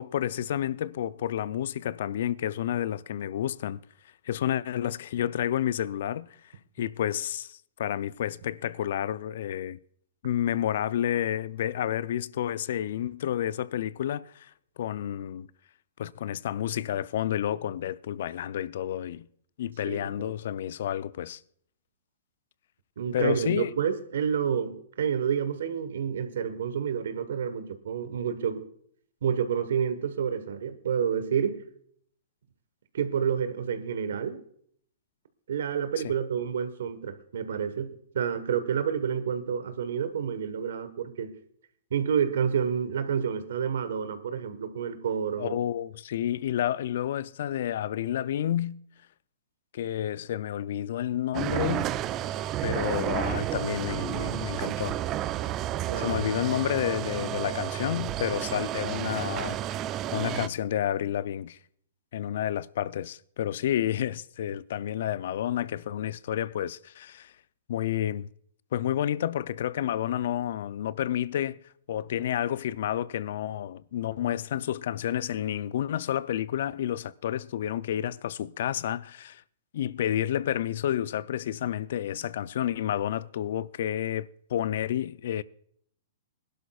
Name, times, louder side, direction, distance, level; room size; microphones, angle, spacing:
voice 1, 0.0-3.8 4.3-6.3 6.8-9.8 10.2-14.5 14.8-15.5 16.0-19.3 19.6-21.4 23.1-23.7 45.4-48.8 49.7-51.9 52.6-55.0 56.0-61.6 62.1-67.3 67.7-68.3 68.7-71.6 71.9-79.4 79.7-85.4, left 11 dB, 65° left, 0.4 m, -30 dB
voice 2, 19.8-20.3 23.0-28.6 29.2-31.6 32.9-34.4 35.5-41.3 41.9-45.6 55.9-56.2, right 7 dB, 70° right, 1.2 m, -29 dB
sound 1, 51.3-60.5, right 12 dB, 30° right, 0.5 m, -31 dB
21.5 x 11.5 x 2.4 m
hypercardioid pair, 125°, 0 cm